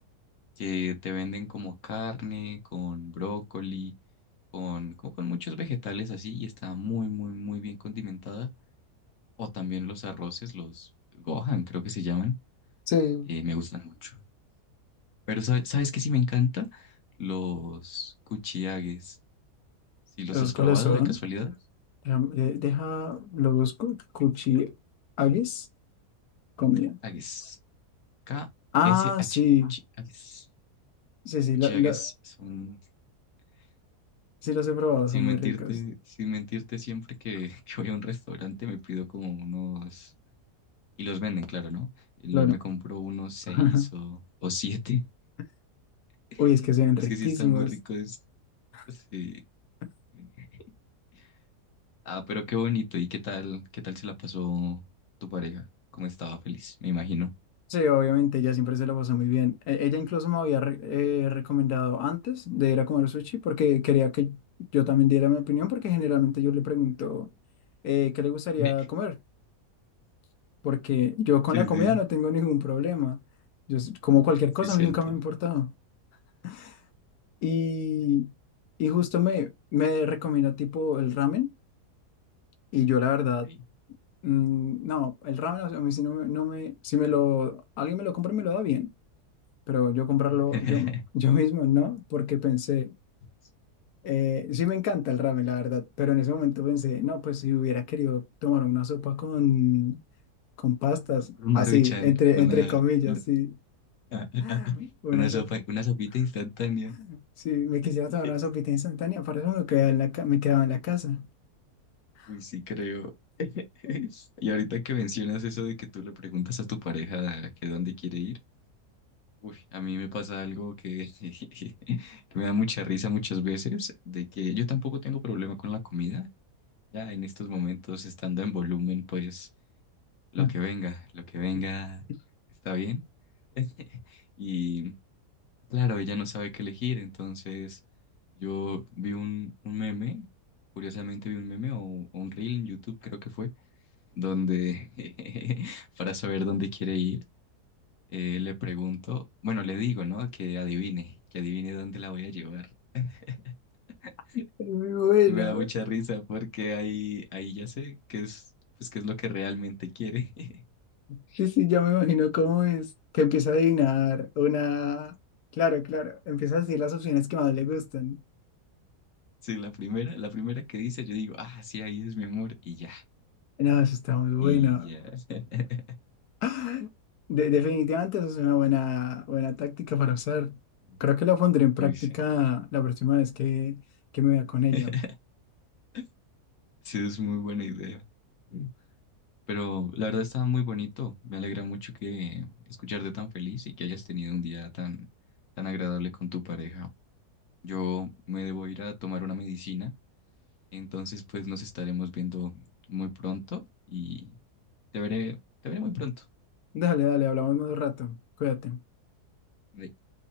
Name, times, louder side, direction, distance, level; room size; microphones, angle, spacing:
voice 1, 0.6-3.9 4.5-8.5 9.4-10.9 11.2-12.4 13.3-14.2 15.3-16.9 17.2-19.2 20.2-21.5 27.0-27.6 28.3-28.5 28.8-29.0 29.3-29.4 29.7-29.8 30.1-30.4 31.6-32.1 32.4-32.8 35.1-40.1 41.0-41.9 42.2-45.0 46.3-46.7 47.0-48.2 48.9-49.4 50.1-50.5 51.1-51.2 52.1-54.8 55.2-55.6 55.9-57.3 68.6-68.7 71.5-72.0 74.6-75.1 83.4-83.6 90.3-91.0 101.4-102.8 103.0-103.2 104.1-106.9 107.8-108.0 108.2-108.3 112.3-113.1 113.4-118.4 119.4-126.3 126.9-129.5 130.3-132.0 132.6-133.0 133.5-134.9 135.7-137.8 138.4-140.3 140.8-143.5 144.2-147.2 148.1-152.6 152.9-153.4 154.0-154.5 155.3-158.4 158.8-160.5 169.4-173.0 174.4-175.8 180.9-181.0 181.8-182.0 184.7-185.1 185.9-186.0 186.8-188.0 188.5-188.7 189.5-192.5 192.8-195.1 195.6-196.9 197.6-199.9 200.7-202.6 202.9-204.3 204.9-205.4 205.6-206.1 209.7-209.9, left 6 dB, 55° left, 1.3 m, -32 dB
voice 2, 12.9-13.3 20.3-21.2 22.0-24.7 25.2-25.7 26.6-27.0 28.7-29.7 31.2-32.0 34.4-35.8 42.3-42.6 43.5-43.9 46.4-47.7 48.7-48.8 49.8-49.9 57.7-64.4 64.7-67.3 67.8-69.2 70.6-73.2 73.7-75.7 76.4-76.8 77.4-78.3 78.8-81.5 82.7-83.5 84.2-88.9 89.7-90.9 91.1-92.9 94.0-100.0 100.6-103.5 104.4-105.5 107.4-111.3 112.2-112.3 113.9-114.1 130.4-130.6 154.6-155.7 161.1-165.1 165.5-168.2 173.6-174.9 176.4-176.9 177.3-180.6 181.0-183.8 184.1-184.9 206.7-208.1 208.4-208.8, left 10 dB, 75° left, 1.2 m, -25 dB
3.9 x 2.8 x 4.1 m
omnidirectional pair, 1.7 m